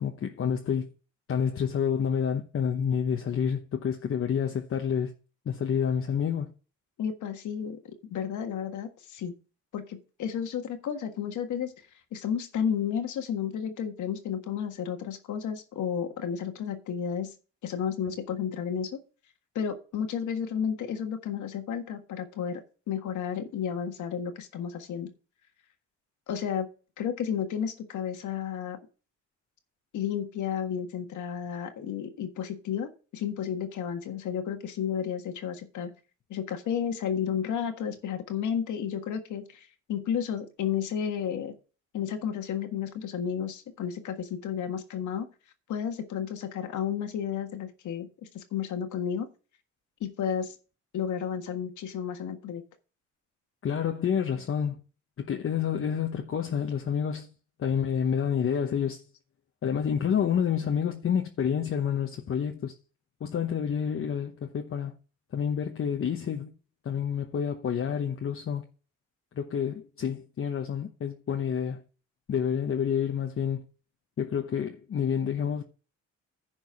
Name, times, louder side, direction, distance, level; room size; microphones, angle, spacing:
voice 1, 0.0-0.9 1.3-5.1 5.5-6.5 53.6-54.8 55.2-57.3 57.6-59.0 59.6-62.7 63.2-65.0 65.3-66.5 66.8-68.7 69.3-71.8 72.3-73.7 74.2-75.6, left 7 dB, 45° left, 1.0 m, -28 dB
voice 2, 7.0-9.3 9.7-11.7 12.1-17.3 17.6-19.0 19.5-22.6 22.9-25.1 26.3-26.7 27.0-28.8 29.9-35.9 36.3-41.6 41.9-45.3 45.7-48.1 48.3-49.3 50.0-50.5 50.9-52.6, left 8 dB, 75° left, 1.7 m, -32 dB
10.5 x 4.6 x 5.7 m
cardioid pair, 90°, 30 cm